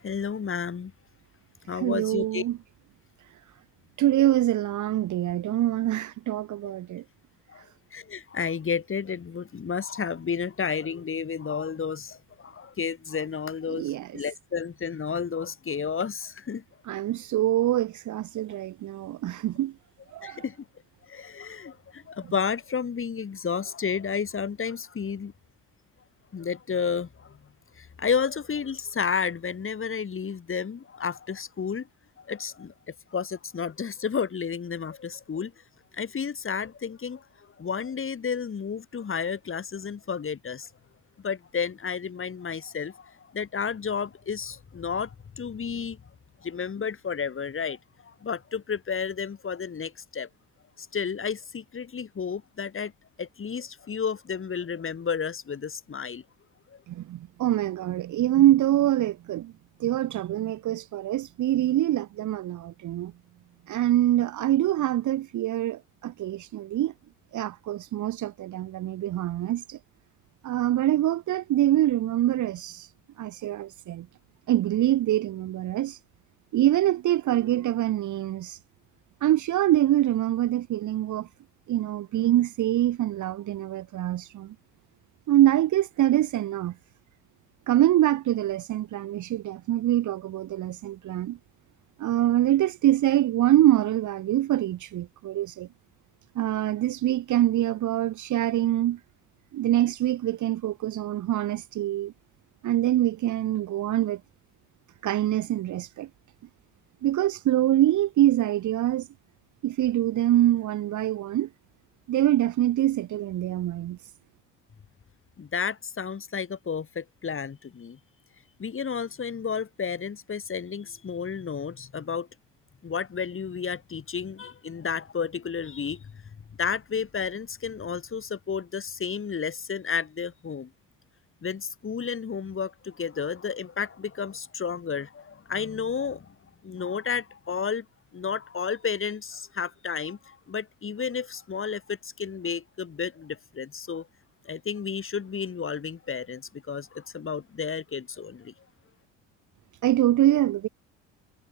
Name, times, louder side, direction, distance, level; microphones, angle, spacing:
voice 1, 0.0-0.9 1.7-2.4 7.5-7.7 7.9-16.6 20.2-20.6 21.1-25.3 26.3-27.4 27.8-31.9 32.2-35.5 35.9-40.7 41.2-46.0 46.4-50.3 50.8-52.9 53.2-56.2 56.7-56.8 115.4-118.0 118.6-122.3 122.8-126.1 126.6-130.7 131.4-136.3 136.6-137.9 138.1-144.1 144.4-148.5, left 6 dB, 35° left, 4.0 m, -32 dB
voice 2, 1.7-2.6 4.0-7.0 13.7-14.1 16.9-19.7 20.1-20.4 56.9-59.5 59.8-63.1 63.7-66.9 67.3-69.8 70.4-72.9 73.2-74.1 74.5-76.0 76.5-78.6 79.2-81.3 81.7-84.5 85.3-86.7 87.7-91.4 92.0-95.7 96.3-99.0 99.5-102.1 102.6-104.2 105.0-106.1 107.0-109.1 109.6-111.5 112.1-114.0 149.8-150.7, right 13 dB, 55° right, 1.4 m, -24 dB
supercardioid pair, 75°, 36 cm